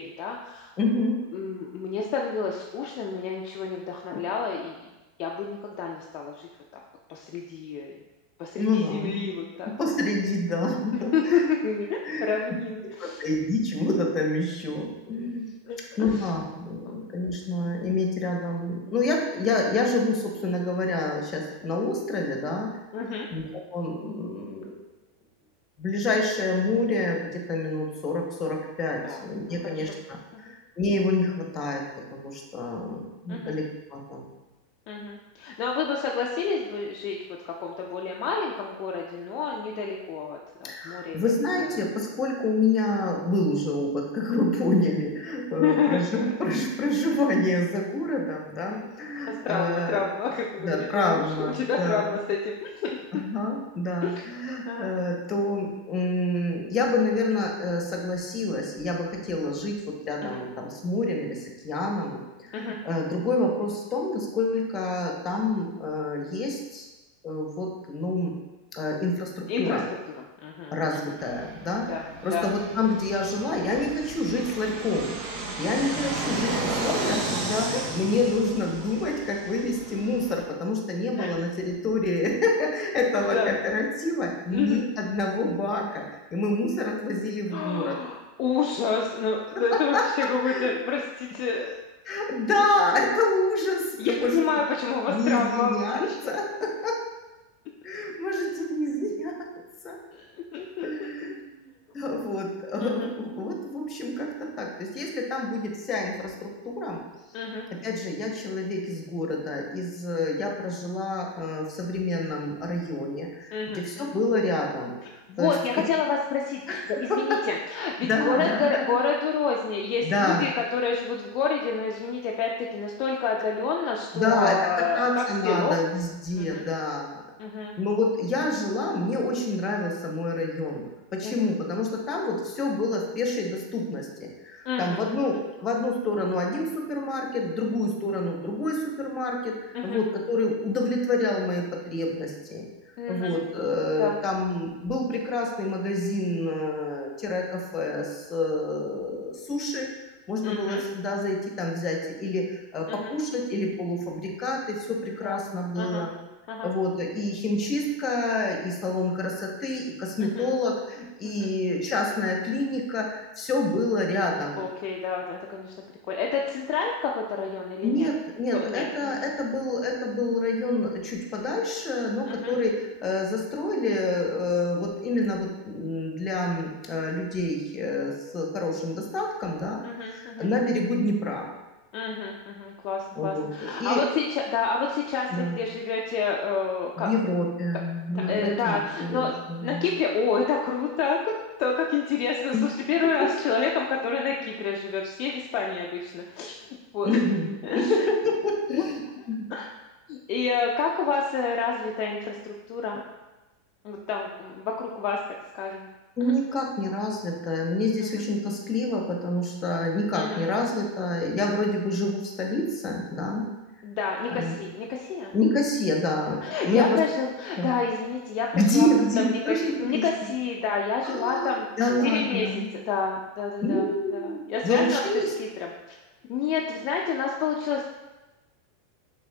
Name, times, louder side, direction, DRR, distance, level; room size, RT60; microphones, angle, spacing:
voice 1, 0.0-0.7 1.3-4.9 5.2-6.8 7.1-8.0 8.4-10.0 10.9-13.2 15.2-15.3 15.7-16.3 16.9-17.0 22.9-23.3 29.0-29.2 29.5-29.9 30.3-30.4 33.3-33.6 34.9-37.2 37.4-41.2 41.6-41.7 45.6-46.3 48.7-48.9 49.4-53.0 54.0-54.3 54.7-54.9 60.2-60.4 62.5-62.8 69.5-69.8 70.2-71.2 71.9-72.5 77.7-77.8 81.2-81.3 83.2-83.5 84.5-84.8 87.5-91.7 94.0-96.2 100.1-100.2 100.5-101.3 102.8-103.1 107.3-107.7 113.5-114.1 115.0-125.8 126.4-126.6 127.4-127.8 131.2-131.5 134.6-135.3 139.7-140.0 143.0-143.3 144.0-144.1 150.4-150.8 152.9-153.1 155.2-155.4 155.7-156.1 156.5-156.7 160.2-160.5 161.2-161.5 164.6-165.7 166.1-168.1 168.5-169.3 172.3-172.5 179.8-180.5 181.9-187.1 188.1-189.3 189.6-197.2 197.6-198.1 198.7-198.8 199.2-199.7 200.1-203.0 203.8-205.2 205.5-205.9 206.2-206.3 208.0-208.2 210.1-210.4 213.8-215.3 216.3-218.9 219.2-222.5 222.7-223.9 224.1-225.0 225.4-226.0 226.3-227.9, left 6 dB, 50° left, 0 dB, 0.4 m, -29 dB
voice 2, 0.8-1.2 8.5-9.3 9.7-11.5 12.0-12.2 13.0-15.5 16.0-22.7 23.3-23.4 23.7-24.8 25.8-31.9 32.1-34.3 40.6-50.0 50.6-52.2 53.1-66.9 67.2-68.3 68.7-69.8 70.7-77.7 77.9-86.0 86.3-88.0 89.7-90.7 92.1-94.4 95.1-97.0 97.8-99.4 99.8-100.0 100.8-101.7 101.9-107.0 107.8-114.9 115.4-115.8 116.7-117.4 118.0-118.9 120.0-120.5 124.1-127.2 127.8-130.8 131.1-142.7 143.1-149.9 150.3-156.1 156.6-164.6 167.8-181.5 183.2-184.0 185.3-185.6 187.0-189.9 192.5-192.7 197.0-197.5 197.7-199.0 199.3-199.5 206.2-213.5 214.3-214.6 215.3-217.0 217.6-217.7 218.5-220.0 221.0-222.7 223.6-225.3, left 2 dB, 30° left, 1 dB, 0.9 m, -27 dB
Fixed-wing aircraft airplane, 71.2-80.4, right 2 dB, 55° right, 0.9 m, -34 dB
6.0 x 3.4 x 2.2 m, 1.1 s
supercardioid pair, 130°, 0 cm